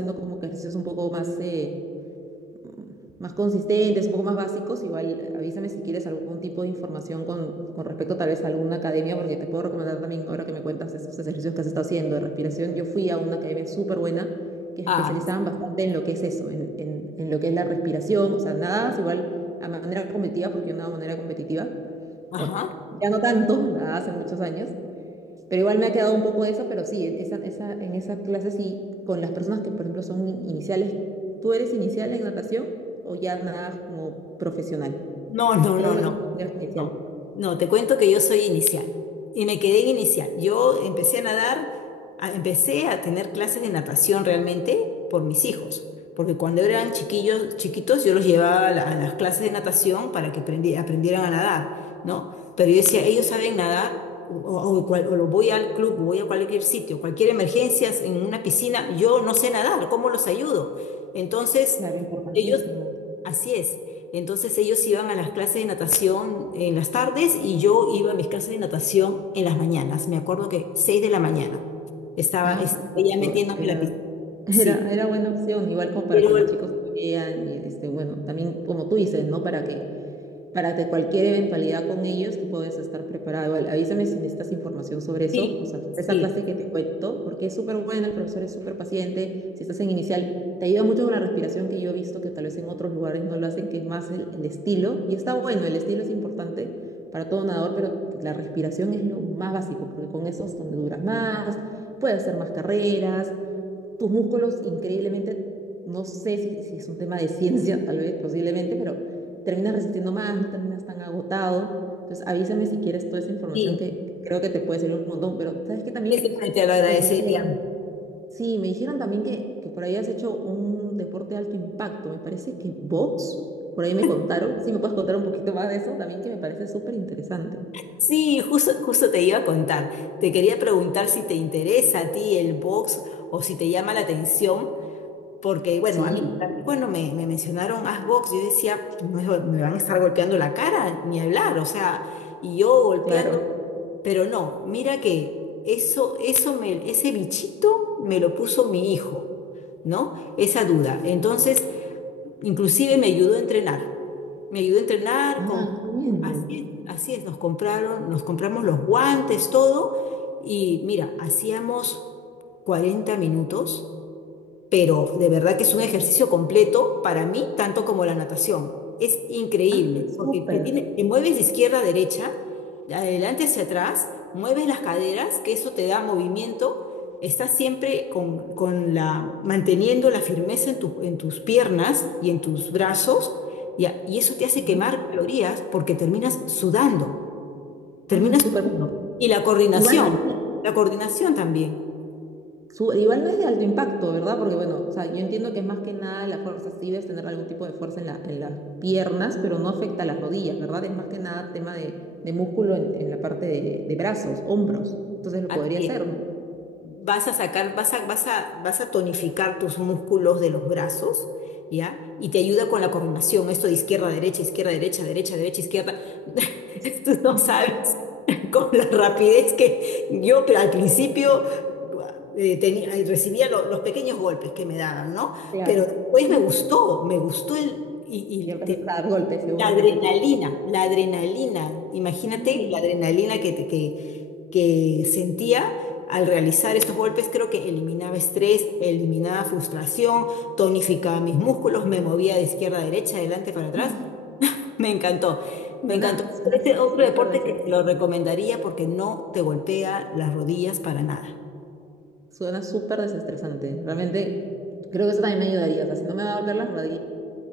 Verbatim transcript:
como ejercicios un poco más, eh, más consistentes, un poco más básicos, igual avísame si quieres algún tipo de información con, con respecto tal vez a alguna academia, porque te puedo recomendar también, ahora que me cuentas esos ejercicios que has estado haciendo de respiración. Yo fui a una academia súper buena que ah. especializaban bastante en lo que es eso, en, en, en lo que es la respiración, o sea, nada, igual a manera competitiva, porque yo nado de manera competitiva. Ajá. Ya no tanto, nada, hace muchos años, pero igual me ha quedado un poco eso, pero sí, esa, esa, en esa clase sí, con las personas que, por ejemplo, son iniciales. ¿Tú eres inicial en natación o ya nadas como profesional? No, no, no, no. No, no, te cuento que yo soy inicial y me quedé en inicial. Yo empecé a nadar, empecé a tener clases de natación realmente por mis hijos, porque cuando eran chiquillos, chiquitos yo los llevaba a, la, a las clases de natación para que aprendi, aprendieran a nadar, ¿no? Pero yo decía, ellos saben nadar. O, o, o voy al club, o voy a cualquier sitio, cualquier emergencia en una piscina, yo no sé nadar, ¿cómo los ayudo? Entonces, ellos, así es, entonces ellos iban a las clases de natación en las tardes y yo iba a mis clases de natación en las mañanas. Me acuerdo que seis de la mañana estaba ah, ella metiéndome en la piscina. Era, sí. era buena opción, igual como para Pero, que los chicos vean, este, bueno, también como tú dices, ¿no? Para que para que cualquier eventualidad con ellos tú puedas estar preparado. Igual, avísame si necesitas información sobre eso, sí, o sea, esa sí. clase que te cuento, porque es súper buena, el profesor es súper paciente. Si estás en inicial, te ayuda mucho con la respiración, que yo he visto que tal vez en otros lugares no lo hacen, que es más el, el estilo, y está bueno, el estilo es importante para todo nadador, pero la respiración es lo más básico, porque con eso es donde duras más, puedes hacer más carreras, tus músculos increíblemente, no sé si, si es un tema de ciencia, tal vez, posiblemente, pero terminas resistiendo más, no terminas tan agotado. Entonces avísame si quieres toda esa información, sí. que creo que te puede servir un montón, pero ¿sabes qué también? Sí, te lo agradecería. Sí, me dijeron también que, que por ahí has hecho un deporte de alto impacto, me parece que box, por ahí me contaron. Si ¿Sí me puedes contar un poquito más de eso también, que me parece súper interesante? Sí, justo, justo te iba a contar, te quería preguntar si te interesa a ti el box o si te llama la atención. Porque, bueno, sí. a mí cuando me, me mencionaron haz box, yo decía, no, me van a estar golpeando la cara, ni hablar, o sea, y yo golpeando, claro. Pero no, mira que eso, eso me, ese bichito me lo puso mi hijo, ¿no? Esa duda. Entonces, inclusive me ayudó a entrenar, me ayudó a entrenar, ah, con, así, así es, nos compraron, nos compramos los guantes, todo, y mira, hacíamos cuarenta minutos, pero de verdad que es un ejercicio completo para mí, tanto como la natación. Es increíble, porque te, tiene, te mueves de izquierda a derecha, de adelante hacia atrás, mueves las caderas, que eso te da movimiento, estás siempre con, con la, manteniendo la firmeza en, tu, en tus piernas y en tus brazos, y, y eso te hace quemar calorías porque terminas sudando. Terminas sudando. Y la coordinación, igual, la coordinación también. Su, igual no es de alto impacto, ¿verdad? Porque bueno, o sea, yo entiendo que es más que nada la fuerza, sí debes tener algún tipo de fuerza en, la, en las piernas, pero no afecta a las rodillas, ¿verdad? Es más que nada tema de, de músculo en, en la parte de, de brazos, hombros, entonces lo podría Aquí. hacer, ¿no? Vas a sacar, vas a, vas a, vas a tonificar tus músculos de los brazos, ¿ya? Y te ayuda con la coordinación, esto de izquierda, derecha, izquierda, derecha, derecha, derecha, izquierda. Tú no sabes con la rapidez que yo, pero al principio Eh, tenía, recibía lo, los pequeños golpes que me daban, ¿no? Claro. Pero después me gustó, me gustó el, y, y te, dar golpes, la adrenalina, la adrenalina, imagínate la adrenalina que, te, que, que sentía al realizar estos golpes. Creo que eliminaba estrés, eliminaba frustración, tonificaba mis músculos, me movía de izquierda a derecha, adelante para atrás. Me encantó. Me encantó. Este otro deporte que lo recomendaría porque no te golpea las rodillas para nada. Suena súper desestresante. Realmente creo que eso también me ayudaría. O sea, si no me va a volver las rodillas,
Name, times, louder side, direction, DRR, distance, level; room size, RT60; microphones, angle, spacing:
voice 1, 0.0-1.8 2.6-2.9 3.2-14.3 14.8-19.3 19.6-21.7 22.4-22.6 22.9-24.7 25.5-28.8 29.1-30.9 31.4-32.8 33.0-35.0 35.8-36.0 36.3-37.0 61.8-62.9 72.4-73.9 74.5-76.4 76.9-79.8 80.5-90.3 90.6-96.7 97.1-101.6 102.0-103.3 104.0-105.4 105.9-109.0 109.5-111.7 112.1-113.9 114.2-116.2 116.9-117.6 118.4-123.4 123.7-127.6 136.0-136.3 143.1-143.4 155.4-156.5 169.7-170.7 184.6-184.8 188.1-188.7 189.0-189.1 189.7-190.3 192.7-202.0 202.2-204.9 205.2-206.2 225.5-225.7 226.3-226.4 228.4-229.9 232.2-232.7 243.8-244.0 245.9-246.6 247.0-247.4 247.9-248.0 252.4-254.4 254.9-257.0, right 2 dB, 20° right, 8 dB, 0.7 m, -26 dB
voice 2, 14.9-15.2 22.3-22.7 35.3-36.1 36.8-36.9 37.4-39.0 39.3-41.7 42.2-44.9 45.1-45.8 46.2-51.7 52.0-52.3 52.6-54.0 54.3-60.7 61.1-61.8 62.3-62.6 63.2-63.7 64.1-71.6 72.2-73.9 74.6-74.8 76.1-76.5 85.3-85.5 86.1-86.3 113.5-113.8 116.1-117.6 124.0-124.1 127.7-127.8 128.1-134.7 135.4-143.4 144.0-145.3 145.6-149.3 149.8-151.9 152.4-153.9 154.5-155.7 156.2-156.6 156.9-159.9 160.4-162.0 162.7-163.8 164.7-168.7 169.0-172.3 172.9-174.0 174.3-176.8 177.2-183.3 183.8-187.2 188.1-188.4 188.7-188.9 189.2-190.2 190.6-191.8 205.5-205.9 206.8-211.2 211.7-217.8 218.3-225.9 226.1-227.8 228.1-228.8 229.6-233.9 234.5-235.8 236.1-243.9 244.4-251.3, left 8 dB, 45° left, 11 dB, 0.4 m, -22 dB
10.5 x 8.8 x 3.6 m, 2.7 s
cardioid pair, 110°, 17 cm